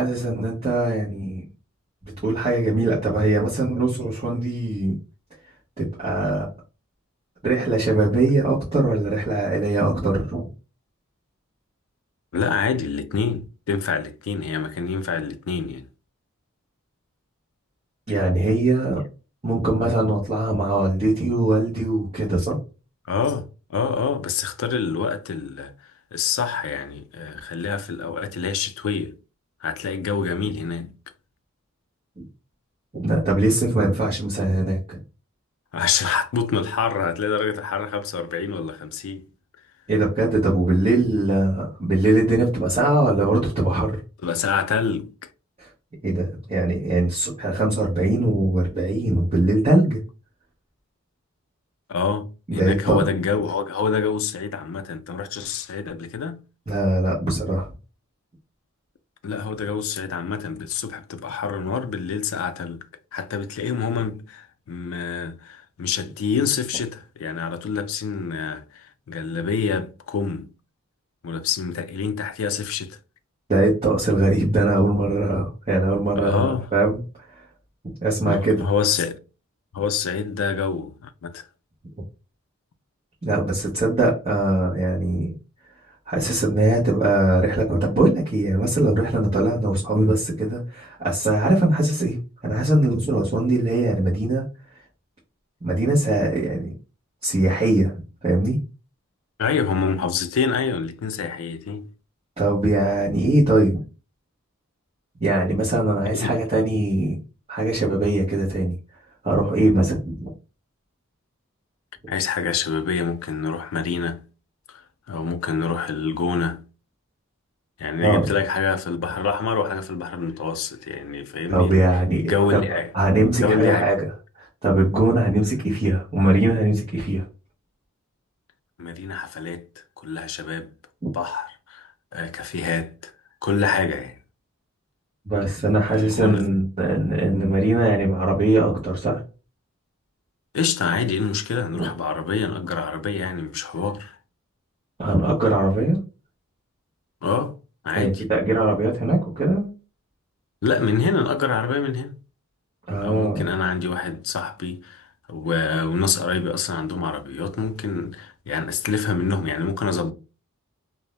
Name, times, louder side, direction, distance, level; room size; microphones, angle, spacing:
voice 1, 0.0-1.5 2.2-5.0 5.8-6.5 7.4-10.5 18.1-19.0 19.4-22.6 32.2-32.3 32.9-35.0 39.9-44.0 45.6-45.7 46.0-50.0 52.5-53.0 56.7-57.7 73.5-77.0 78.0-78.6 83.2-85.3 86.1-92.2 92.4-94.4 95.6-96.7 97.2-98.6 102.4-103.7 105.2-107.1 107.5-108.7 109.2-110.3 118.0-118.3 121.5-122.2 122.5-122.6 122.9-124.1 124.4-127.2 131.0-131.1 135.3-139.2 141.7-141.8 145.0-146.0 147.9-149.7 152.9-153.5, right 2 dB, 25° right, 0.8 m, -21 dB
voice 2, 12.3-15.9 23.1-25.7 26.1-29.1 29.6-30.9 35.7-39.3 44.2-45.1 51.9-56.4 59.2-62.8 63.1-70.5 71.2-73.0 76.2-76.7 78.2-79.2 79.7-81.4 99.4-101.9 106.1-106.4 112.1-114.2 114.7-114.8 115.1-116.6 117.8-121.8 122.2-122.9 123.3-123.9 125.4-125.5 128.8-130.7 131.1-133.1 133.4-134.2 135.9-136.5 140.5-144.2 147.2-147.5 147.8-148.2 150.6-152.2 153.0-160.1, left 6 dB, 70° left, 0.4 m, -26 dB
2.5 x 2.0 x 3.0 m
head